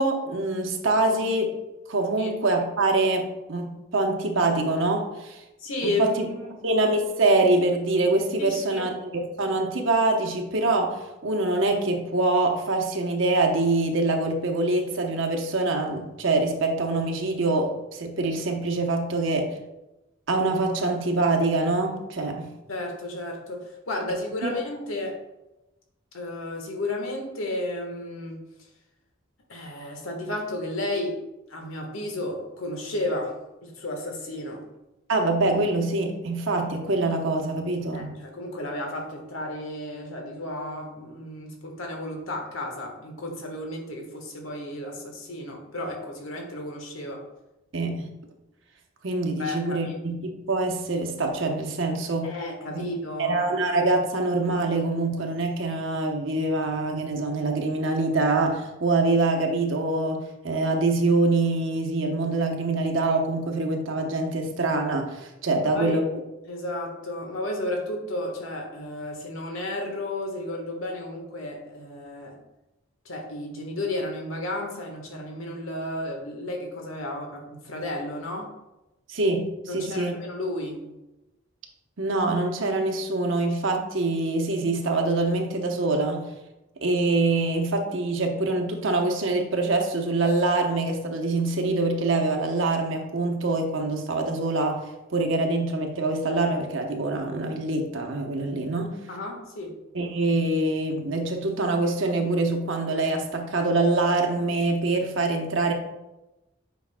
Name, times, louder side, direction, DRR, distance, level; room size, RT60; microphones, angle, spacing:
voice 1, 0.0-1.5 1.9-5.4 5.8-6.3 6.6-19.5 20.3-22.5 24.4-24.5 35.1-38.1 47.7-48.1 49.0-52.3 52.7-52.9 53.2-66.2 79.1-80.1 82.0-86.3 86.8-94.8 95.1-99.0 99.9-105.7, right 2 dB, 65° right, 3 dB, 0.9 m, -25 dB
voice 2, 5.6-6.6 8.4-8.8 22.7-25.2 26.1-28.4 29.5-31.2 31.5-33.3 33.6-34.6 37.9-47.2 49.4-49.9 52.2-53.4 65.5-66.0 66.5-72.4 73.0-78.5 79.7-80.9 99.1-99.7, left 1 dB, 85° left, 2 dB, 1.3 m, -33 dB
8.3 x 5.2 x 2.2 m, 0.97 s
head